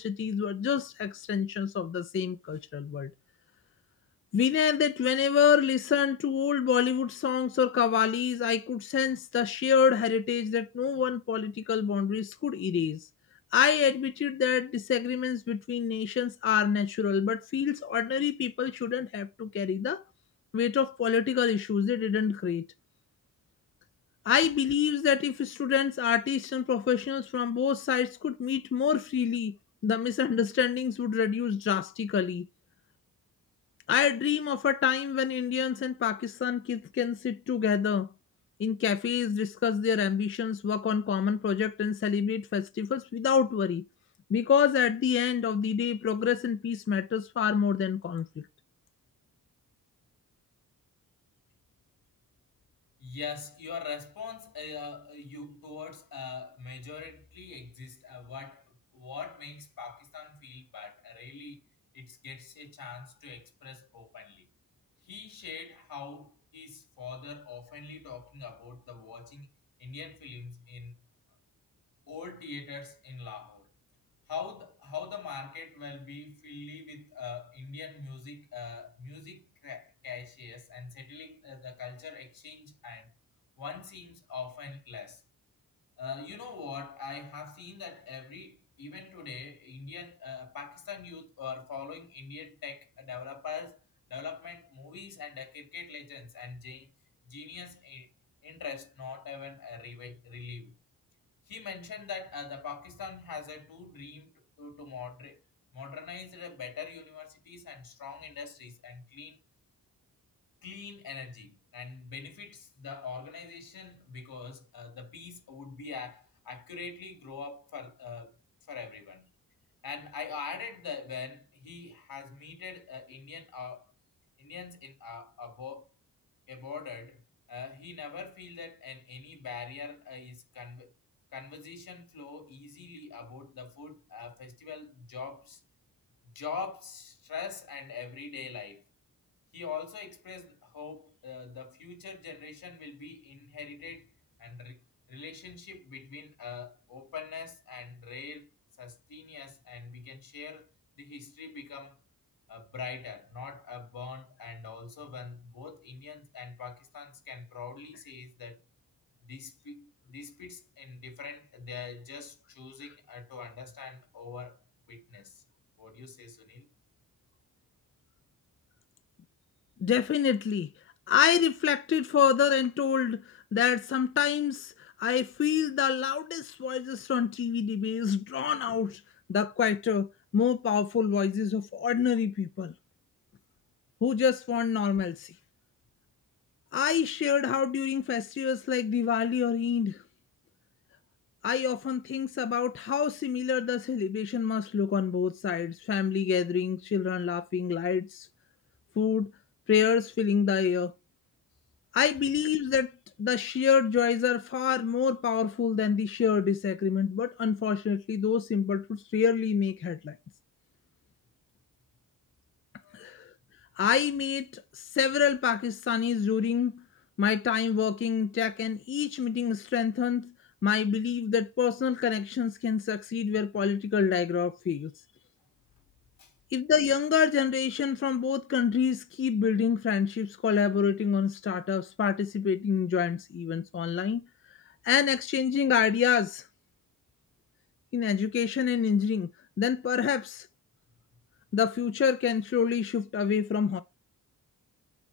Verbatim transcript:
cities were just extensions of the same cultural world. Vinay, that whenever listened to old Bollywood songs or kavalis, I could sense the shared heritage that no one political boundaries could erase. I admitted that disagreements between nations are natural, but feels ordinary people shouldn't have to carry the weight of political issues they didn't create. I believe that if students, artists, and professionals from both sides could meet more freely, the misunderstandings would reduce drastically. I dream of a time when Indians and Pakistan kids can sit together in cafes, discuss their ambitions, work on common projects, and celebrate festivals without worry. Because at the end of the day, progress and peace matters far more than conflict. Yes, your response uh, you towards uh, majority exist. Uh, what what makes Pakistan feel bad? Really, it gets a chance to express openly. He shared how his father oftenly talking about the watching Indian films in old theaters in Lahore. How the, how the market will be filled with uh, Indian music, uh, music ca- caches and settling uh, the culture exchange, and one seems often less. Uh, you know what? I have seen that every even today, Indian uh, Pakistan youth are following Indian tech developers, development movies, and uh, cricket legends and gen- genius i- interest not even uh, re- relieved. He mentioned that uh, the Pakistan has a two dream to, to moder- modernize the better universities and strong industries and clean clean energy and benefits the organization because uh, the piece would be a- accurately grow up for uh, for everyone. And I added that when he has meted uh, indian uh, indians in uh, abo- aborted, uh, he never feel that an, any barrier uh, is con- conversation flow easily about the food, uh, festival, jobs jobs, stress, and everyday life. He also expressed hope uh, the future generation will be inherited and re- relationship between uh, openness and rare sustenance, and we can share the history become uh, brighter, not a bond. And also when both Indians and Pakistans can proudly say that these pe- these pits in different, they are just choosing uh, to understand over witness. What do you say, Sunil? Definitely. I reflected further and told that sometimes I feel the loudest voices on T V debates drawn out the quieter, more powerful voices of ordinary people who just want normalcy. I shared how during festivals like Diwali or Eid, I often think about how similar the celebration must look on both sides: family gatherings, children laughing, lights, food, prayers filling the air. I believe that the shared joys are far more powerful than the shared disagreement, but unfortunately, those simple truths rarely make headlines. I met several Pakistanis during my time working in tech, and each meeting strengthened my belief that personal connections can succeed where political dialogue fails. If the younger generation from both countries keep building friendships, collaborating on startups, participating in joint events online, and exchanging ideas in education and engineering, then perhaps the future can surely shift away from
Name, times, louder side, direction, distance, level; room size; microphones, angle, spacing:
voice 1, 0.0-3.1 4.3-13.0 13.5-20.0 20.5-22.6 24.3-29.5 29.8-32.4 33.9-38.1 38.6-43.8 44.3-48.2 169.8-170.7 171.1-173.2 173.5-174.7 175.0-179.0 179.3-180.1 180.3-182.7 184.0-185.3 186.7-190.0 191.4-198.3 199.0-199.3 199.7-200.9 201.9-202.9 203.2-210.2 212.9-213.2 213.8-216.8 217.2-220.3 220.6-224.9 226.5-234.2 234.8-236.4 237.9-239.3 239.6-240.5 241.5-243.8, left 7 dB, 35° left, 0.4 m, -27 dB
voice 2, 53.0-61.6 61.9-64.5 65.0-69.5 69.8-70.9 72.1-73.7 74.3-83.1 83.6-85.2 86.0-93.8 94.1-96.9 97.3-98.1 98.4-100.8 101.5-105.4 105.7-109.4 110.6-118.3 118.7-119.3 119.8-123.9 124.4-125.9 126.5-127.2 127.5-130.9 131.3-135.6 136.4-138.8 139.5-144.1 144.4-144.8 145.1-148.5 148.8-150.7 151.0-152.0 152.5-158.6 159.2-164.6 164.9-165.4 165.8-166.7 212.8-213.2 226.2-226.3, left 5 dB, 80° left, 2.2 m, -43 dB
7.2 x 4.2 x 3.3 m
cardioid pair, 80°, 35 cm